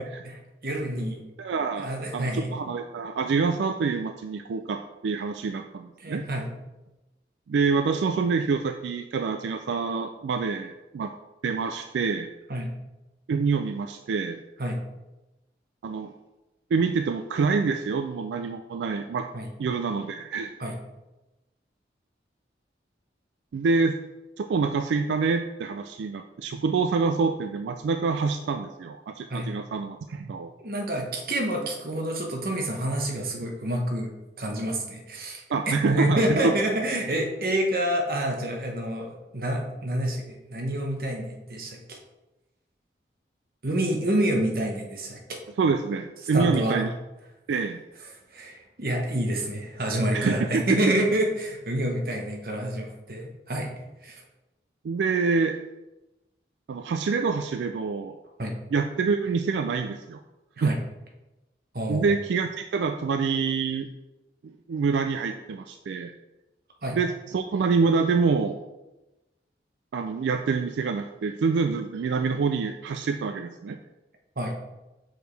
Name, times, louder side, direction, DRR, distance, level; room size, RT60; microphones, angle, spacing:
voice 1, 0.0-1.2 1.8-2.6 6.0-6.5 12.5-12.8 14.6-14.8 19.3-19.5 20.6-20.7 29.3-29.5 30.6-34.1 34.4-42.0 43.6-45.4 46.3-46.9 48.3-53.7 54.0-54.2 58.4-58.6 60.6-60.8 61.7-62.1 66.8-67.0 74.4-74.6, right 1 dB, 55° right, 1 dB, 1.1 m, -28 dB
voice 2, 1.4-6.2 7.5-11.1 11.4-12.3 13.3-14.4 15.8-16.1 16.7-19.3 19.6-20.5 23.5-24.0 24.4-30.5 35.5-36.5 45.6-46.9 47.5-47.8 50.1-50.9 54.8-55.6 56.7-58.1 58.7-60.2 60.6-60.7 61.9-63.9 64.4-66.1 66.9-68.6 69.9-73.8, right 4 dB, 85° right, 7 dB, 0.3 m, -26 dB
6.3 x 4.8 x 3.3 m, 1.0 s
head